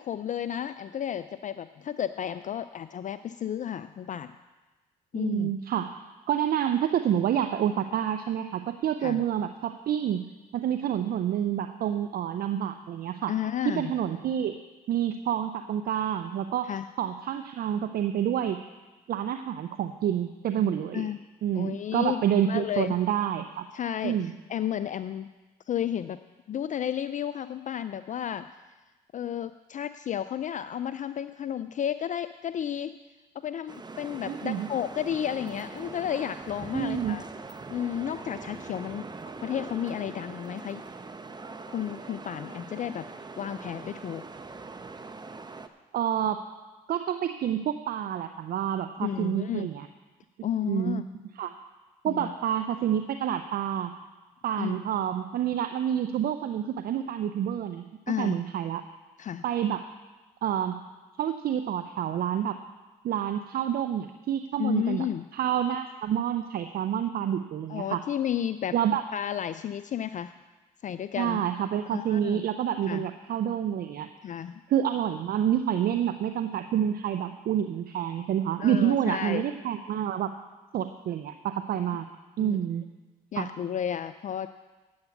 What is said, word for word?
ขมเลยนะแอมก็เลยอยากจะไปแบบถ้าเกิดไปแอมก็อาจจะแวะไปซื้อค่ะคุณป่านอือืมมค่ะก็แนะนำถ้าเกิดสมมติว่าอยากไปโอซาก้าใช่ไหมคะก็เที่ยวตัวเมืองค่ะแบบช้อปปิ้งมันจะมีถนนถนนหนึ่งแบบตรงเอ่อนัมบะอะไรเงี้ยค่ะอ่ที่เป็นถานนที่มีคลองตัดตรงกลางแล้วก็สค่ะองข้างทางจะเป็นไปด้วยร้านอาหารของกินเต็มไปหมดเลยอ่าอืมโอ้ยก็แบบไปดีเดินกินมากเลย โซนนั้นได้ค่ะใช่อืมแอมเหมือนแอมเคยเห็นแบบดูแต่ในรีวิวค่ะคุณป่านแบบว่าเออชาเขียวเขาเนี่ยเอามาทำเป็นขนมเค้กก็ได้ก็ดีเอาไปทำเป็นแบบดังโงะก็ดีอะไรเงี้ยอืมก็เลยอยากลองอืมากเลยค่ะม อืมนอกจากชาเขียวมันประเทศเขามีอะไรดังไหมคะคุณคุณป่านแอมจะได้แบบวางแผนไปถูกเออก็ต้องไปกินพวกปลาแหละค่ะว่าแบบอืซาซิมิอะไรมเงี้ยอ๋อืมอค่ะพอืมวกแบบปลาซาซิมิไปตลาดปลาป่าอืมนเออมันมีละมันมียูทูบเบอร์คนหนึ่งคือป่านก็ดูตามยูทูบเบอร์นะอ่าตั้งแต่เมืองไทยละค่ะไปแบบเออเข้าคิวต่อแถวร้านแบบร้านข้าวด้งอ่ะที่ข้างอืบนเป็นแบบม ข้าวหน้าแซลมอนไข่แซลมอนปลาดุกอะไรอ๋อเงี้ยค่ะที่มีแบบแล้วแบบ มีปลาหลายชนิดใช่ไหมคะใส่ด้วยกัใช่นค่ะเป็นอ่าซาซิมิแล้วก็แบบมีค่ะเป็นแบบข้าวด้งอะไรอย่างเงี้ยค่ะคืออร่อยมากมีหอยเม่นแบบไม่จำกัดคือเมืองไทยแบบอูนิมันแพงใช่ไหมคะเอออยู่ที่นู่นใช่อ่ะมันไม่ได้แพงมากแล้วแบบสดอะไรเงี้ยประทับใจมากอือืมมอยาค่ะกรู้เลยอ่ะเพราะ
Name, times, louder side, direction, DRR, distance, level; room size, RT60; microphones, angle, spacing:
voice 1, 0.0-4.3 5.1-5.5 9.0-9.2 13.3-13.9 16.7-16.9 20.9-21.2 21.5-22.9 23.7-25.3 25.7-26.2 26.5-28.5 29.1-33.0 33.4-37.3 37.7-39.1 39.4-40.8 41.7-43.1 43.4-44.2 49.0-49.7 50.4-51.1 52.1-52.3 54.6-54.8 58.1-58.4 59.2-59.4 64.6-65.2 67.7-68.8 69.1-70.3 70.8-71.4 71.9-72.4 72.9-73.1 74.2-74.6 78.6-79.4 82.4-82.6 83.3-84.5, left 10 dB, 45° left, 12 dB, 0.4 m, -32 dB
voice 2, 5.1-6.0 6.3-10.3 10.5-13.3 13.6-14.6 14.9-16.7 17.0-18.6 19.1-21.1 21.4-23.7 24.0-24.3 34.3-34.7 36.7-37.2 45.9-46.4 46.9-49.9 50.6-51.0 51.4-51.6 52.0-53.9 54.4-57.9 58.2-58.8 59.4-59.9 60.4-60.8 61.2-62.6 63.0-65.1 65.3-68.0 68.7-69.0 71.2-74.1 74.7-80.3 80.7-82.1 82.4-82.8 83.4-83.5, right 10 dB, 65° right, 9 dB, 0.6 m, -28 dB
sound 1, 33.7-45.7, right 3 dB, 25° right, 0.8 m, -42 dB
9.6 x 7.9 x 7.1 m, 1.2 s
supercardioid pair, 65°, 17 cm